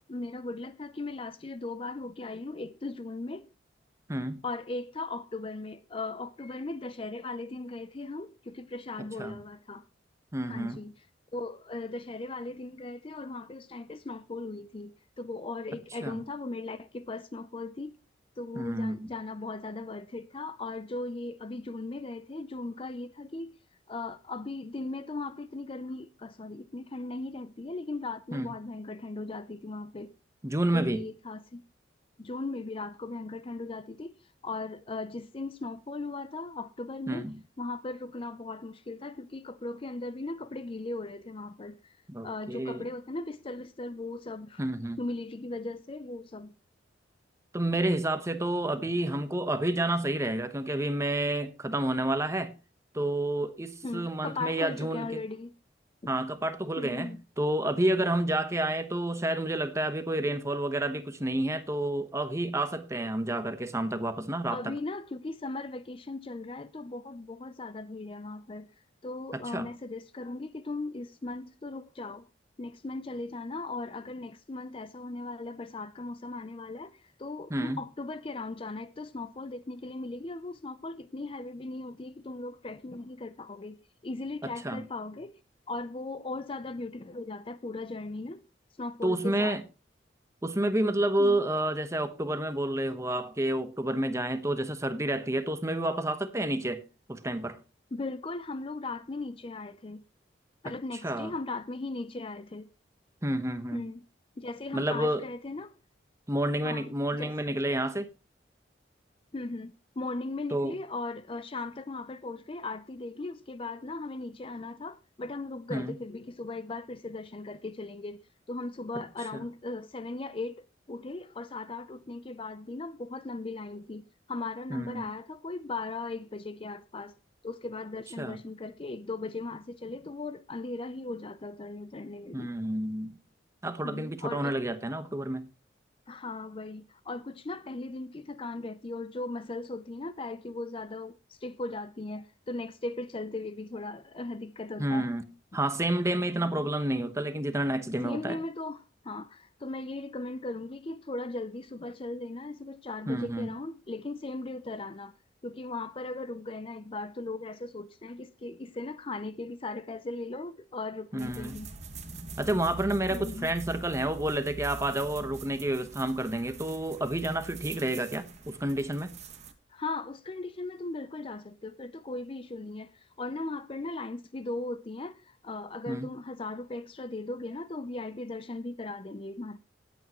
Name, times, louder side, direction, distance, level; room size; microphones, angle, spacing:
voice 1, 0.1-3.5 4.4-9.8 10.5-11.1 11.3-18.0 18.4-23.6 23.9-30.1 30.7-31.6 32.2-34.1 34.4-37.3 37.6-42.0 42.2-44.6 45.0-46.5 53.8-55.5 56.0-56.1 56.8-57.2 64.5-68.7 69.0-72.3 72.6-83.8 84.0-85.4 85.7-88.4 88.8-89.6 91.2-91.4 97.9-100.0 100.6-102.7 103.7-104.0 104.4-105.7 106.6-107.4 109.3-118.2 118.5-127.1 127.4-132.5 133.8-134.6 136.1-145.1 146.6-146.7 148.0-155.1 155.4-161.7 163.1-163.5 169.7-179.6, left 2 dB, 30° left, 0.5 m, -38 dB
voice 2, 4.1-4.4 9.2-9.4 10.3-10.8 16.0-16.2 18.5-19.1 28.3-28.5 30.4-31.0 37.1-37.4 42.1-42.8 44.6-45.0 47.5-52.5 52.9-55.2 56.1-64.7 69.3-69.7 77.5-77.8 84.4-84.8 89.0-89.6 90.4-96.8 97.1-97.6 101.0-101.3 103.2-103.8 104.7-105.2 106.3-108.1 110.5-110.7 115.7-115.9 119.3-119.4 124.7-125.0 128.2-128.4 132.3-133.1 133.6-135.5 144.8-145.2 145.5-148.4 153.1-153.5 161.1-161.6 162.4-169.1 175.9-176.1, right 1 dB, 15° right, 1.0 m, -30 dB
sound 1, 161.2-169.5, right 3 dB, 40° right, 1.5 m, -44 dB
19.0 x 8.4 x 3.0 m
head